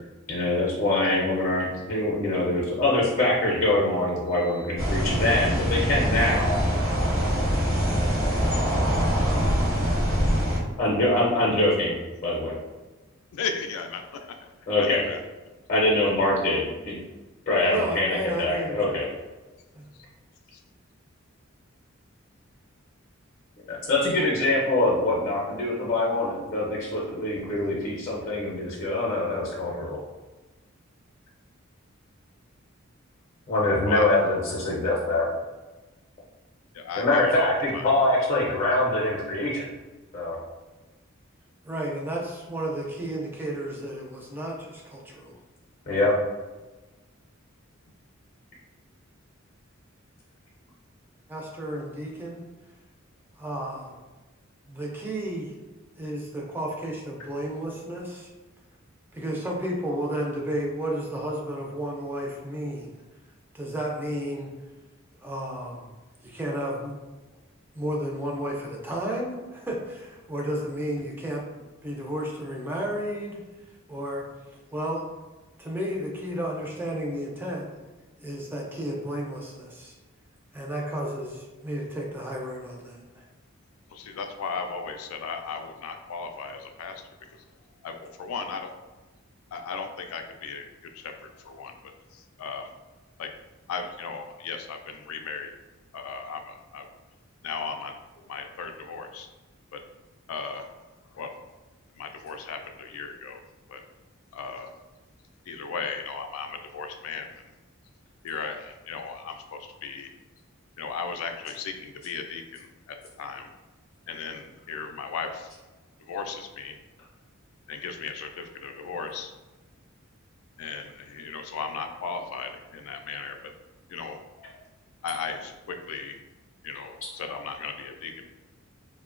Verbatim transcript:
You know, that's why when our, you know, there's other factors going on, that's why women can reach then, but they can now. I'm, I'm, I'm joking, by the way. Yeah, no. Okay. I didn't know Mark did. He probably had a panic attack. Okay. Yeah, so that's a good example of what not to do with the Bible. It doesn't explicitly and clearly teach something, and we just go, oh, no, that's cultural. Well, there's no evidence to suggest that. Yeah, As a matter of fact, I think Paul actually grounded in creation. So. Right, and that's one of the key indicators that it was not just cultural. Yeah. Pastor and deacon, uh, the key is the qualification of blamelessness, because some people will then debate, what does the husband of one wife mean? Does that mean uh, you can't have more than one wife at a time? Or does it mean you can't be divorced and remarried? Or, well, to me, the key to understanding the intent is that key of blamelessness. And that causes me to take the high road on that. Well, see, that's why I've always said I, I would not qualify as a pastor, because, I, for one, I don't, I don't think I could be a good shepherd, for one. But, uh, like, I, you know, yes, I've been remarried. Uh, I'm, a, I'm now on my, my third divorce. But, uh, well, my divorce happened a year ago. But, uh, either way, you know, I'm, I'm a divorced man. And here I, you know, I'm supposed to be, you know, I was actually seeking to be a deacon at the time. And then here my wife divorces me and gives me a certificate of divorce. And, you know, so I'm not qualified in that manner. But, you know, I, I quickly, you know, said I'm not going to be a deacon.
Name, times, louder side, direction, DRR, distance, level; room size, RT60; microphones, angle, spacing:
voice 1, 0.3-6.6 10.8-12.0 12.2-12.6 14.7-15.0 15.7-17.0 17.5-19.1 23.7-30.0 33.5-35.3 37.0-39.7 40.1-40.4 45.9-46.2, left 2 dB, 40° left, -4 dB, 0.5 m, -24 dB
sound 1, 4.8-10.6, equal, 70° right, 1.1 m, -24 dB
voice 2, 13.3-14.5 14.8-15.2 20.5-20.6 33.9-34.3 36.7-37.9 83.9-87.1 87.8-88.7 89.5-92.7 93.2-93.3 93.7-95.5 95.9-96.9 97.4-98.0 98.3-99.3 99.7-99.8 100.3-100.7 101.1-101.4 102.0-103.4 103.7-103.8 104.3-104.7 105.5-107.4 108.2-110.1 110.8-113.5 114.1-115.5 116.1-116.8 117.7-119.3 120.6-123.5 123.9-124.6 125.0-126.2 126.6-128.3, left 5 dB, 90° left, 6 dB, 0.3 m, -36 dB
voice 3, 17.7-19.0 19.7-19.8 41.6-45.4 51.3-52.4 53.4-53.9 54.7-55.5 56.0-58.3 59.1-62.9 63.5-64.5 65.2-65.9 66.2-67.0 67.7-71.4 71.8-73.4 73.9-74.3 74.7-75.1 75.6-77.7 78.2-79.9 80.5-83.2, right 1 dB, 10° right, -2 dB, 0.4 m, -32 dB
2.9 x 2.1 x 2.4 m, 1.2 s
head